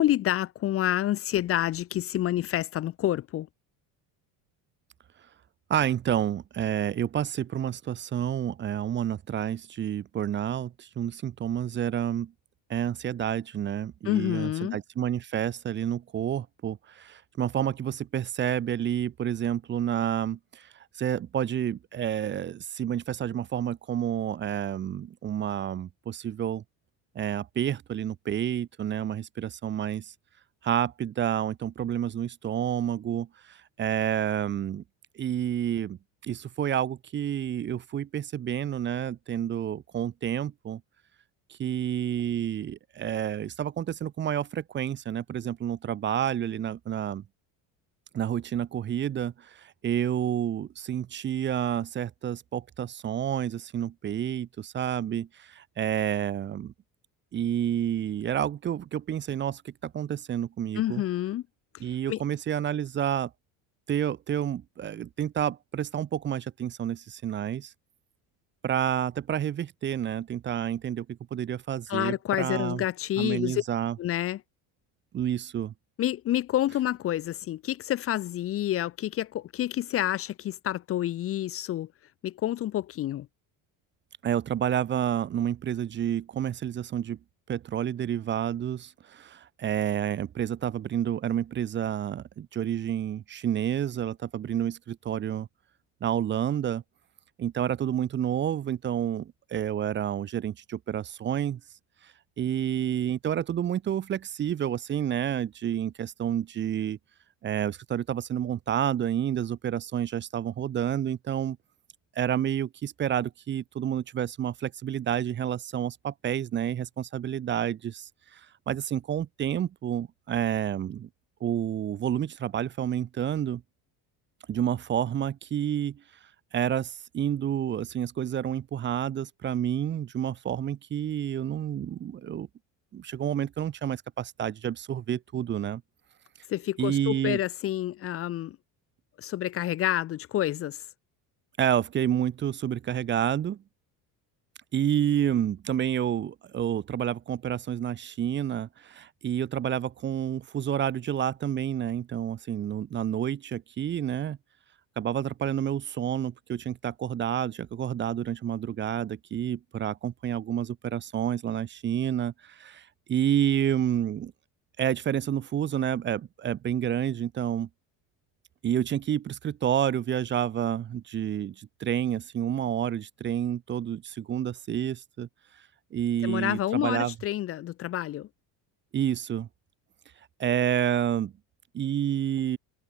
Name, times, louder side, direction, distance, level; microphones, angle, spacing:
voice 1, 0.0-3.5 14.0-14.8 60.7-61.4 61.7-62.2 71.9-73.6 74.0-74.4 76.0-81.9 82.2-83.3 136.5-138.6 139.2-140.8 176.2-178.3, left 13 dB, 35° left, 1.2 m, -28 dB
voice 2, 5.7-12.3 12.7-20.7 21.0-26.6 27.1-30.1 30.6-34.8 35.1-36.0 36.2-40.8 41.6-47.2 48.1-56.7 57.3-61.0 61.8-63.3 63.9-67.7 68.6-72.8 73.2-74.0 75.1-75.7 84.2-87.2 87.5-95.5 96.0-96.8 97.4-101.6 102.4-107.0 107.4-111.6 112.1-118.4 118.7-121.1 121.4-123.6 124.5-126.0 126.5-132.5 132.9-135.8 136.8-137.4 141.6-143.6 144.7-154.4 155.0-164.3 164.8-167.7 168.6-175.3 175.9-177.1 178.9-179.5 180.4-181.3 181.7-182.6, right 10 dB, 25° right, 1.5 m, -29 dB
cardioid pair, 180°, 40 cm